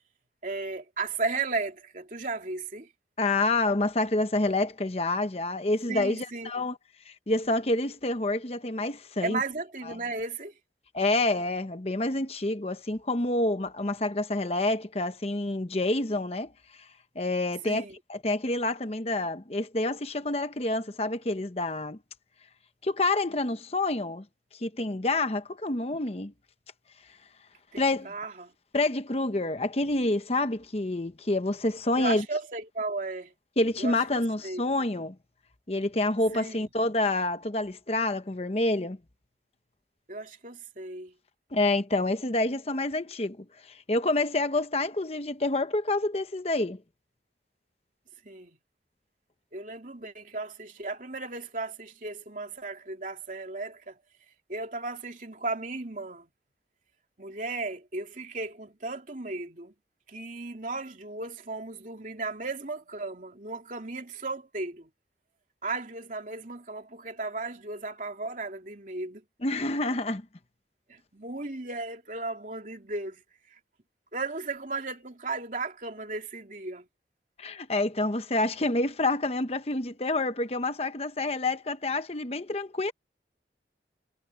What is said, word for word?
É, a serra elétrica, tu já visse? Ah, o Massacre da Serra Elétrica, já, já. Esses daí Sim, já sim. são, já são aqueles terror que já tem mais É sangue. mais antigo, né, esse? É, é bem mais antigo, assim como o Ma- o Massacre da Serra Elétrica, assim, Jason, né? É, tem, Sim. aque- tem aquele lá também da. Esse daí eu assistia quando era criança, sabe? Aqueles da. Que o cara entra no sonho, que tem garra, qual que é o nome? Tem Fred, garra. Fred Krueger, aquele, sabe, que, que você Eu sonha, ele, acho que eu te- sei qual é. que ele te Eu acho que mata eu no sei. sonho, e ele tem a roupa assim Sim, toda, toda listrada com vermelho. eu acho que eu sei. É, então, esses daí já são mais antigos. Eu comecei a gostar, inclusive, de terror por causa desses daí. Sim. Eu lembro bem que eu assisti. A primeira vez que eu assisti esse Massacre da Serra Elétrica, eu estava assistindo com a minha irmã. Mulher, eu fiquei com tanto medo que nós duas fomos dormir na mesma cama, numa caminha de solteiro. As duas na mesma cama, porque estavam as duas apavoradas de medo. Mulher, pelo amor de Deus. Eu não sei como a gente não caiu da cama nesse dia. É, então você acha que é meio fraca mesmo pra filme de terror, porque o Massacre da Serra Elétrica eu até acho ele bem tranquilo.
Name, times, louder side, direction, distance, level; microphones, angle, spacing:
voice 1, 0.4-2.9 5.9-6.7 9.2-10.5 17.6-18.0 27.7-28.5 32.0-33.3 33.8-34.6 36.3-36.7 40.1-41.1 48.2-48.6 49.5-54.0 54.5-56.3 57.2-59.7 60.1-64.9 65.6-69.2 70.9-73.2 73.5-73.6 74.1-76.9, right 3 dB, 45° right, 3.0 m, -35 dB
voice 2, 3.2-6.8 7.1-9.4 10.9-16.5 17.1-17.8 18.1-22.0 22.8-24.2 24.6-26.3 27.8-28.1 28.7-32.2 33.6-35.1 35.7-39.0 41.5-46.8 69.4-70.2 77.4-82.9, left 2 dB, 35° left, 0.9 m, -28 dB
head